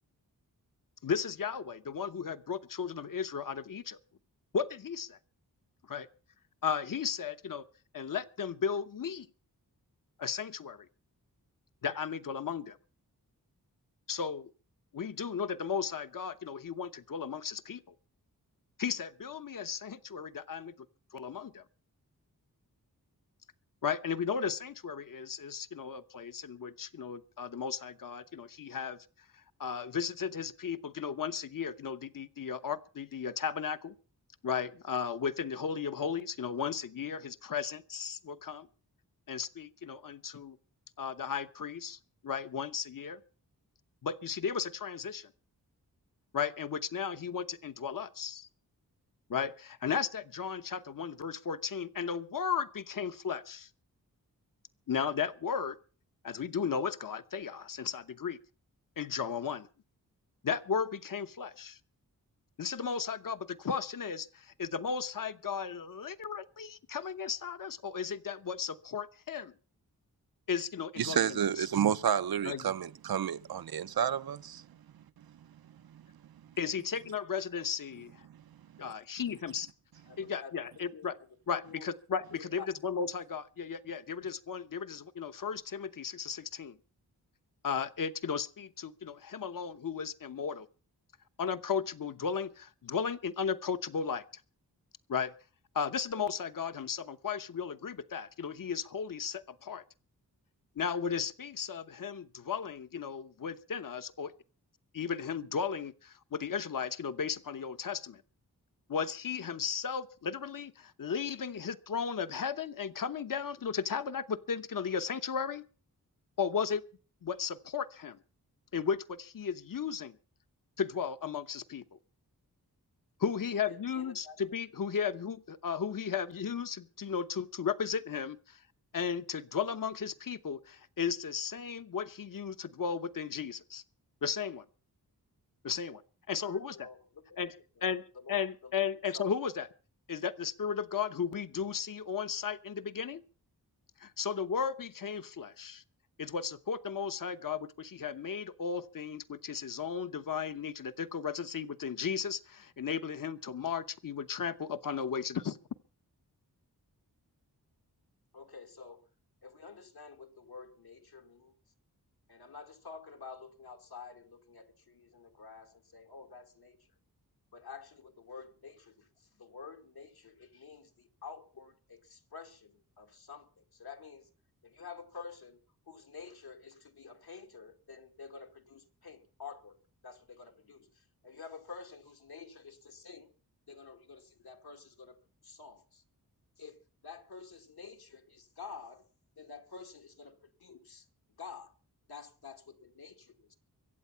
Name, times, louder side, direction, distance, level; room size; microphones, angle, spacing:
voice 1, 1.0-4.0 4.5-5.2 5.9-6.1 6.6-7.6 7.9-9.3 10.2-10.9 11.8-12.8 14.1-14.5 14.9-17.8 18.8-20.7 21.1-21.6 23.8-29.0 29.6-33.9 34.4-38.7 39.3-40.6 41.0-42.0 42.2-43.2 44.0-45.3 46.3-48.5 49.3-53.7 54.9-55.8 56.2-58.4 59.0-59.7 60.4-61.8 62.6-69.5 70.5-71.7 72.4-72.7 76.6-78.3 78.8-79.7 80.2-81.1 81.5-86.8 87.6-90.7 91.4-94.4 95.1-95.3 95.7-99.8 100.8-104.3 104.9-108.2 108.9-115.6 116.4-116.8 117.2-118.2 118.7-120.2 120.8-122.0 123.2-128.6 128.9-133.8 134.2-134.6 135.6-136.0 136.3-136.9 137.4-138.0 138.3-139.7 140.1-143.2 144.0-145.8 146.2-155.6, left 6 dB, 60° left, 0.9 m, -35 dB
voice 2, 71.0-74.7 75.9-76.0 78.3-78.4, right 9 dB, 70° right, 0.6 m, -30 dB
voice 3, 80.1-81.1 81.5-81.9 82.3-82.7 123.7-124.4 136.4-137.5 137.8-138.9 139.1-139.2 158.3-159.0 159.4-161.5 162.3-166.8 167.5-174.3 174.6-175.6 175.9-179.8 180.0-183.3 183.7-185.2 185.4-186.0 186.6-186.8 187.0-189.1 189.4-191.1 191.4-191.7 192.1-193.5, left 5 dB, 80° left, 2.2 m, -49 dB
23.5 x 8.2 x 5.6 m
wide cardioid pair, 85°, 37 cm